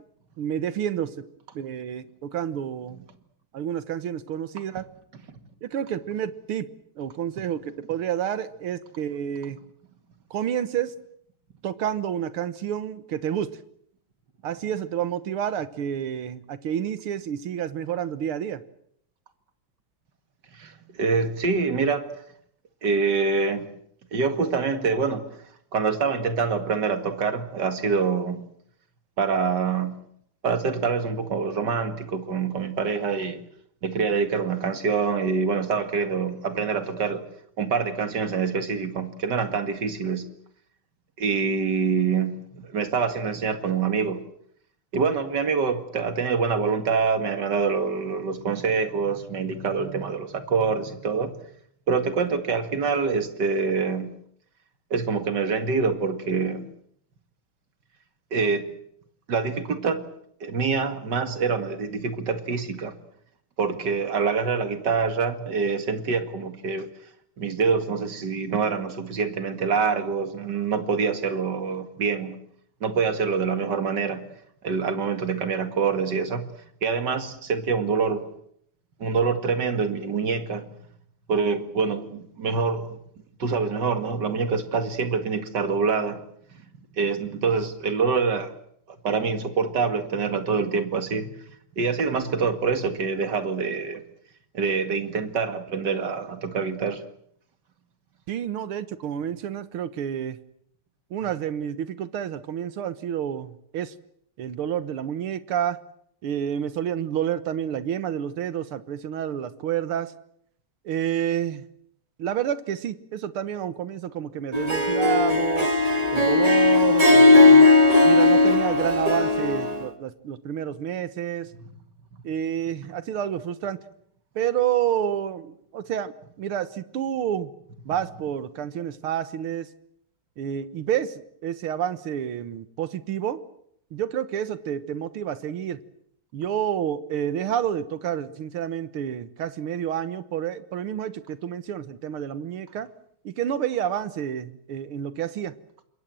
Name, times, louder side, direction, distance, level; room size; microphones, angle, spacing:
voice 1, 0.4-1.1 1.6-3.0 3.5-4.8 5.6-6.7 7.0-9.6 10.3-10.9 11.6-13.5 14.4-18.6 98.3-100.4 101.1-103.9 104.4-105.8 106.2-110.1 110.9-111.7 112.2-115.7 116.1-117.7 118.0-121.5 122.2-123.8 124.4-127.5 127.9-129.7 130.4-133.4 133.9-135.8 136.3-142.9 143.3-145.5, right 10 dB, 85° right, 2.1 m, -29 dB
voice 2, 20.5-22.1 22.8-23.7 24.1-25.4 25.7-28.4 29.2-30.0 30.4-33.4 33.8-37.3 37.6-40.3 41.2-44.2 44.9-51.3 51.9-54.1 54.9-56.6 58.3-58.6 59.3-60.1 60.4-63.0 63.6-66.9 67.4-72.4 72.8-74.3 74.6-76.5 76.8-78.3 79.0-80.7 81.3-83.0 83.4-86.2 87.0-88.5 89.0-91.3 91.8-94.0 94.5-97.0, right 5 dB, 55° right, 2.6 m, -25 dB
Harp, 114.5-119.9, left 3 dB, 20° right, 1.7 m, -17 dB
26.5 x 22.0 x 7.7 m
omnidirectional pair, 2.3 m